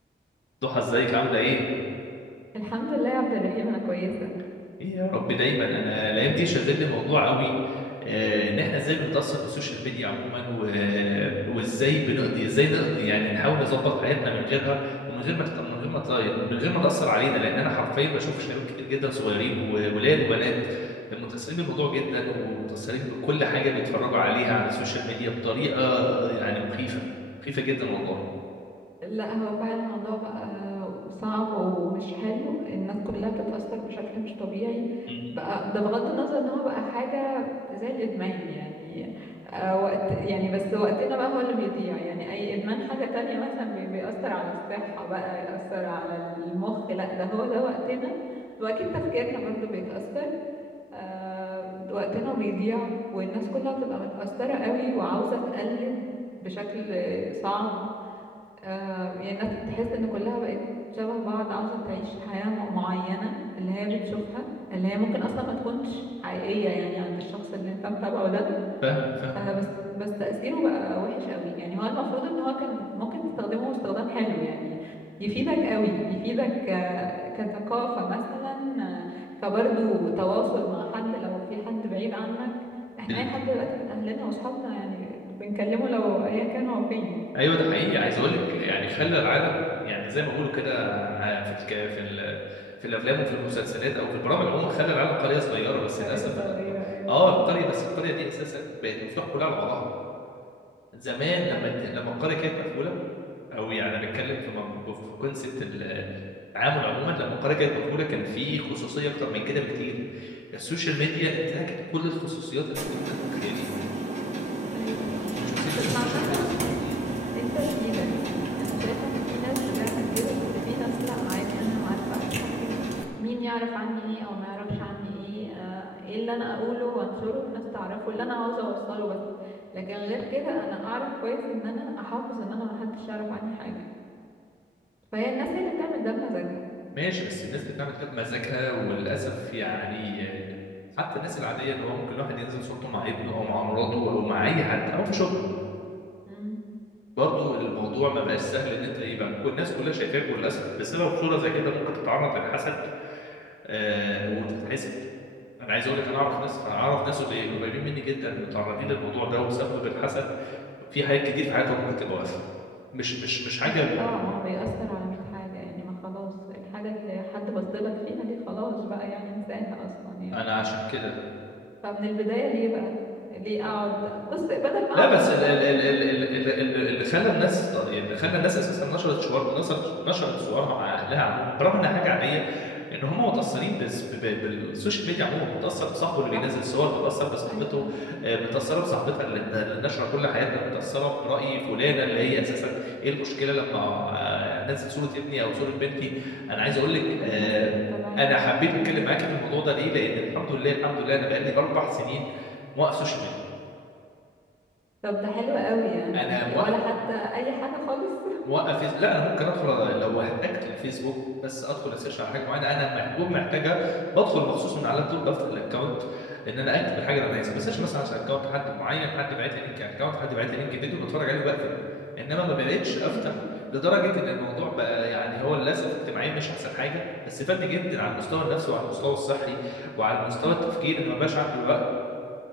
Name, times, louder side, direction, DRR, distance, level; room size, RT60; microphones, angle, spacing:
voice 1, 0.6-1.6 4.8-27.1 27.4-28.2 35.1-35.3 68.8-69.4 83.1-83.2 87.3-96.5 97.1-98.9 99.3-99.8 100.9-102.9 103.5-104.7 105.1-106.0 106.5-113.1 113.4-113.7 115.3-116.4 116.8-117.0 136.9-140.5 141.0-145.5 147.2-154.8 155.6-160.6 160.9-162.4 162.9-164.0 170.3-171.2 174.9-197.7 198.2-203.3 206.1-206.7 208.5-211.1 211.4-221.7 222.2-223.4 223.7-225.8 226.1-231.8, left 1 dB, 80° left, -1 dB, 1.7 m, -26 dB
voice 2, 2.5-4.4 29.0-50.3 50.9-56.0 56.4-57.8 58.6-60.6 60.9-68.5 69.3-82.5 83.0-87.2 96.0-97.4 101.5-101.6 114.7-116.7 117.3-133.8 135.1-136.7 146.2-146.6 154.1-154.8 163.6-170.4 171.8-173.0 173.3-175.6 175.8-175.9 183.5-183.8 186.3-186.5 187.4-187.9 192.1-192.5 196.5-196.8 197.1-198.2 198.7-199.0 205.0-208.4 217.3-217.9 223.1-223.6 230.4-230.5, equal, 10° right, -2 dB, 2.3 m, -30 dB
sound 1, 112.7-123.0, right 2 dB, 40° right, 1.1 m, -30 dB
18.5 x 11.5 x 3.3 m, 2.3 s
wide cardioid pair, 80°, 19 cm